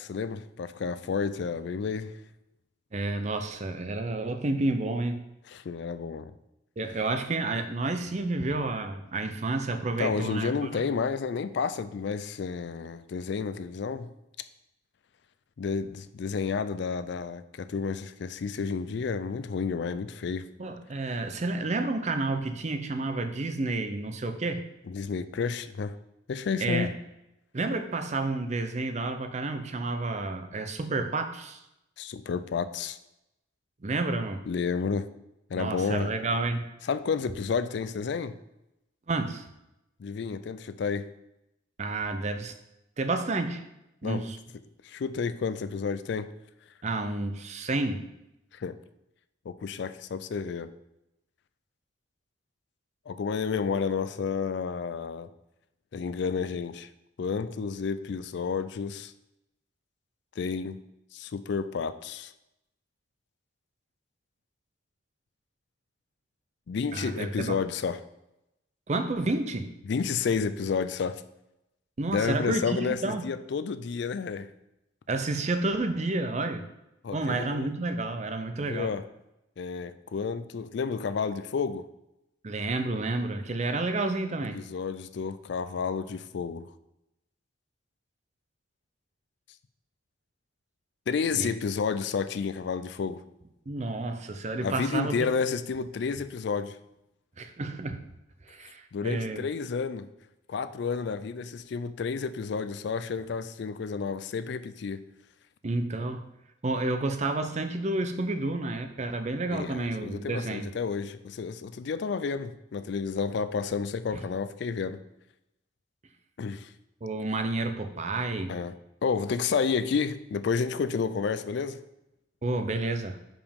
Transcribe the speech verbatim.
Você lembra? Pra ficar forte a Beyblade? É, nossa, era o tempinho bom, hein? Era bom. Eu, eu acho que a- nós sim viveu a, a infância, Então, hoje aproveitou, em dia né? não tem mais, né? Nem passa mais é, desenho na televisão. De- desenhada da, da, que a turma que assiste hoje em dia é muito ruim demais, muito feio. Pô, é, você le- lembra um canal que tinha que chamava Disney não sei o quê? Disney Crush, né? Deixa isso aí. É, lembra que passava um desenho da hora pra caramba que chamava é, Super Patos? Super Patos. Lembra, não? Lembro. Era Nossa, era bom. legal, hein? Sabe quantos episódios tem esse desenho? Quantos? Adivinha, tenta chutar aí. Ah, deve ter bastante. Não, Uns, chuta aí quantos episódios tem. ah, uns cem. Vou puxar aqui só pra você ver. Olha como é a memória nossa engana a gente. Quantos episódios tem Super Patos? Vinte Ah, deve ter. ba- episódios só. Quanto? Vinte? Vinte e seis episódios só. Dá a Nossa, era impressão que não curtinho assistia então. todo dia, né, velho? Assistia todo dia, olha. Ó, Bom, quer mas era muito ver? legal, era muito Quer ver, legal. ó? É, quanto... Lembra do Cavalo de Fogo? Lembro, lembro. Aquele era legalzinho também. Episódios do Cavalo de Fogo. Treze E, episódios só tinha Cavalo de Fogo. nossa senhora, ele A vida passava o inteira nós tempo. assistimos treze episódios. Durante É, três anos, quatro anos da vida, assistimos três episódios só, achando que tava assistindo coisa nova. Sempre repetia. então, bom, eu gostava bastante do Scooby-Doo na época, era bem legal E também Scooby-Doo o tem bastante até desenho. hoje. Esse- esse Outro dia eu tava vendo na televisão, tava passando, não sei qual canal, eu fiquei vendo. O Marinheiro Popeye. Ah. Oh, vou ter que sair aqui, depois a gente continua a conversa, beleza? Pô, beleza.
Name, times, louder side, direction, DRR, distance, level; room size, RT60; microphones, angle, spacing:
voice 1, 0.0-2.1 5.5-6.3 10.0-14.1 15.6-20.5 24.9-25.9 26.3-26.9 32.0-33.0 34.5-35.1 35.5-36.1 36.8-38.3 40.0-41.1 44.0-44.2 44.8-46.3 48.5-48.8 49.5-50.7 53.1-55.3 55.9-56.9 57.2-59.1 60.4-60.8 61.1-62.3 66.7-68.0 69.9-71.2 72.1-74.5 77.0-77.7 78.6-79.0 79.6-81.8 84.5-86.7 91.1-93.2 94.6-96.8 98.9-100.1 100.5-105.0 109.5-115.0 116.4-116.7 118.5-118.7 119.0-121.8, left 5 dB, 60° left, 12 dB, 0.4 m, -31 dB
voice 2, 2.9-5.2 6.8-10.8 20.6-24.6 26.6-26.9 27.5-31.6 33.8-34.4 35.5-36.7 39.1-39.5 41.8-42.6 43.0-43.7 44.0-44.4 46.8-48.0 66.9-67.6 68.9-69.7 72.0-73.3 75.1-76.7 77.1-78.9 82.4-84.6 91.3-91.5 93.7-95.3 97.4-98.1 98.5-99.4 105.6-106.2 106.6-110.7 117.0-118.6 122.4-123.2, right 2 dB, 35° right, 8 dB, 0.5 m, -30 dB
5.1 x 5.1 x 5.2 m, 0.88 s
head